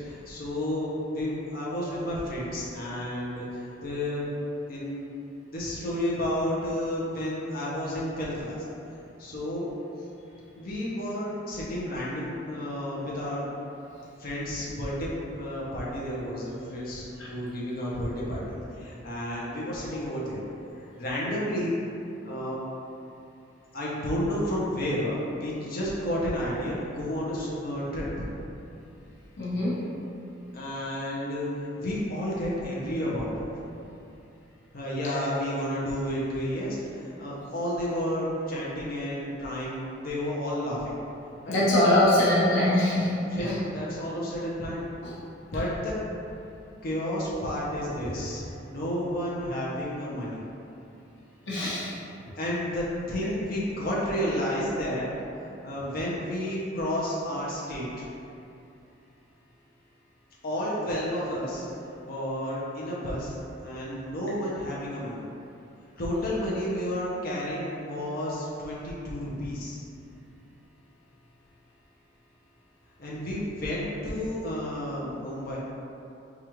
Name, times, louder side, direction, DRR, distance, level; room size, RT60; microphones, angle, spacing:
voice 1, 0.0-4.3 4.7-5.0 5.5-8.6 9.2-9.7 10.6-13.5 14.2-20.4 20.8-21.8 22.2-22.6 23.7-28.1 30.5-33.4 34.7-41.0 41.4-41.6 43.2-44.8 45.5-46.0 46.8-50.4 52.4-55.1 55.6-58.0 60.4-61.7 62.0-63.4 63.6-65.2 66.0-69.9 73.0-75.6, equal, 50° left, -6 dB, 0.6 m, -31 dB
voice 2, 29.4-29.8 41.5-43.1 43.4-43.5 51.5-51.9, left 1 dB, 70° left, -8 dB, 1.0 m, -22 dB
4.8 x 2.4 x 2.9 m, 2.7 s
head